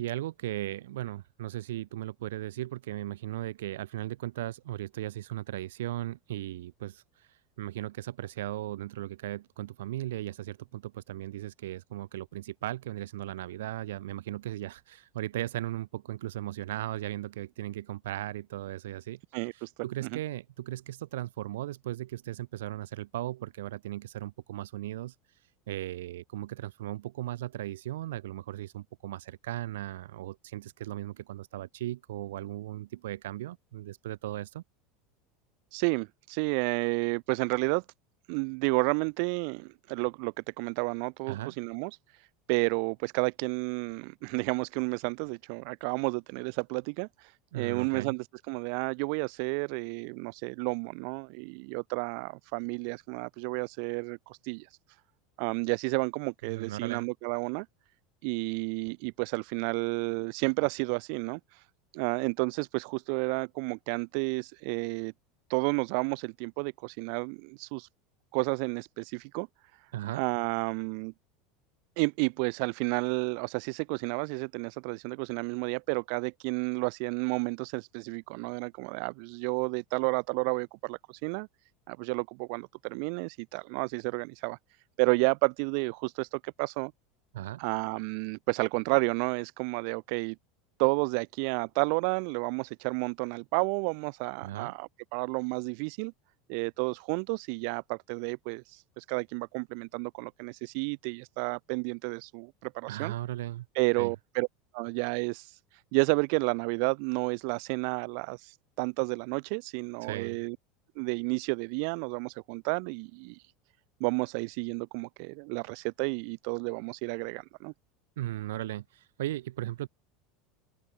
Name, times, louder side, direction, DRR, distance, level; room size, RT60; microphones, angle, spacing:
voice 1, 0.0-19.2 19.8-25.1 25.7-34.6 41.3-41.5 47.5-48.2 56.5-57.1 69.9-70.2 87.3-87.6 94.4-94.7 102.9-103.7 104.0-104.1 110.0-110.4 118.2-119.9, right 14 dB, 85° right, 2.1 m, -37 dB
voice 2, 19.3-19.7 20.0-20.2 35.7-37.8 38.3-54.8 55.4-57.7 58.2-61.7 61.9-65.1 65.5-67.9 68.3-69.5 69.8-69.9 70.1-71.1 72.0-81.5 81.9-84.6 85.0-86.9 87.6-90.4 90.8-96.1 96.5-103.1 103.7-104.5 104.7-110.6 111.0-113.5 114.0-117.7, right 40 dB or more, 65° right, 0.7 m, -31 dB
open air
supercardioid pair, 110°, 0 cm